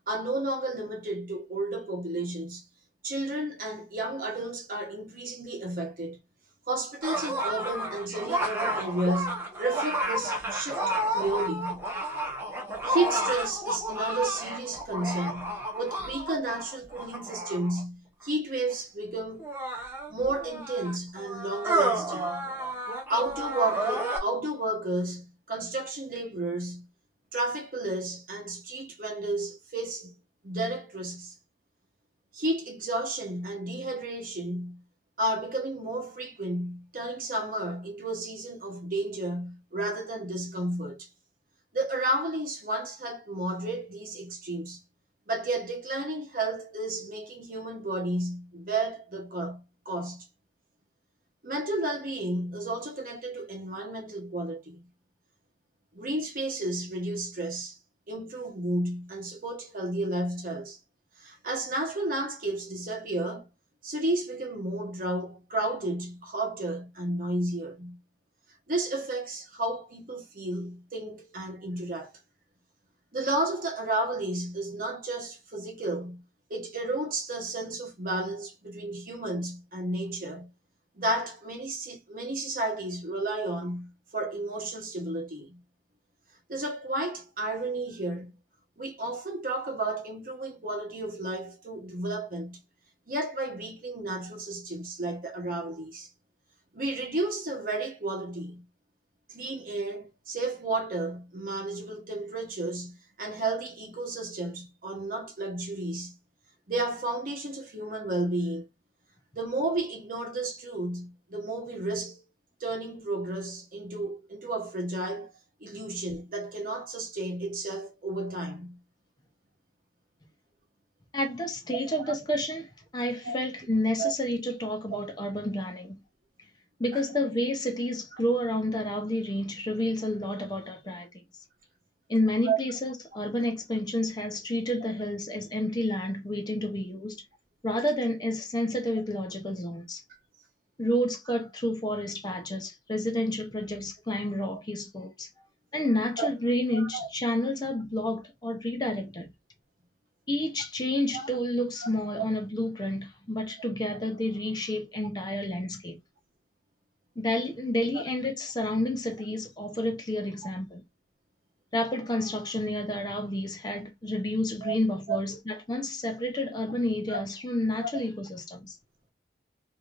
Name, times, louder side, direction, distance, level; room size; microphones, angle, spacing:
voice 1, 0.1-2.6 3.0-6.2 6.7-11.8 12.9-19.5 20.1-22.5 23.1-26.9 27.3-30.1 30.4-31.3 32.3-34.8 35.2-41.1 41.7-44.8 45.3-50.3 51.4-54.8 55.9-57.8 58.1-60.8 61.2-63.5 63.8-68.0 68.7-72.1 73.1-76.2 76.5-80.5 81.0-85.6 86.5-88.3 88.8-92.6 93.1-96.1 96.7-98.6 99.3-106.1 106.7-108.7 109.3-112.2 112.6-115.3 115.6-118.8 121.8-122.1 123.2-123.3 124.0-124.1 126.9-127.0 132.4-132.6 146.2-146.3 146.7-147.1 151.1-151.3 151.8-151.9 152.2-152.3 157.9-158.0 164.6-164.8 165.1-165.2 167.1-167.2 167.8-167.9, right 2 dB, 50° right, 1.0 m, -32 dB
sound 1, 7.0-17.8 18.7-18.8 19.4-24.2, right 1 dB, 15° right, 1.0 m, -31 dB
voice 2, 121.1-126.0 126.8-131.2 132.1-137.2 137.6-140.0 140.8-145.3 145.7-149.3 150.3-156.0 157.2-160.8 161.7-168.8, left 1 dB, 25° left, 0.6 m, -30 dB
3.3 x 2.7 x 2.4 m
head